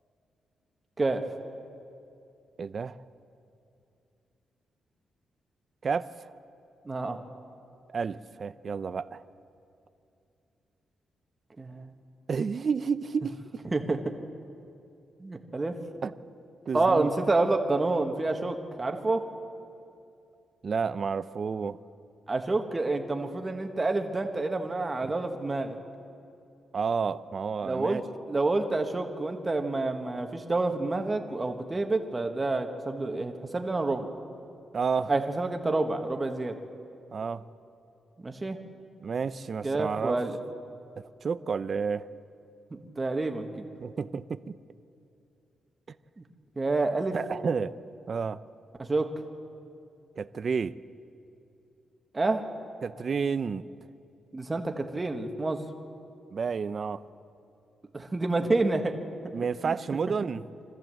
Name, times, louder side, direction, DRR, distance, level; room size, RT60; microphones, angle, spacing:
voice 1, 2.6-3.0 5.8-6.1 7.9-9.2 12.3-13.4 16.0-16.1 16.7-17.1 20.6-21.8 26.7-28.0 34.7-35.1 37.1-37.4 39.0-40.2 41.2-42.1 43.8-44.6 47.1-47.7 48.1-48.4 50.2-50.8 52.8-53.7 56.3-57.0 59.3-60.5, right 5 dB, 45° right, 14 dB, 0.5 m, -30 dB
voice 2, 6.8-7.2 11.6-11.9 13.7-14.0 15.2-15.8 16.7-19.2 22.3-25.7 27.6-28.0 28.3-34.1 35.1-36.6 38.2-38.6 39.6-40.4 42.7-43.7 46.6-47.2 48.8-49.1 52.1-52.4 54.3-55.6 57.9-58.9 59.6-59.8, right 2 dB, 20° right, 4 dB, 1.4 m, -28 dB
24.5 x 14.5 x 7.6 m, 2.6 s
cardioid pair, 125°, 0 cm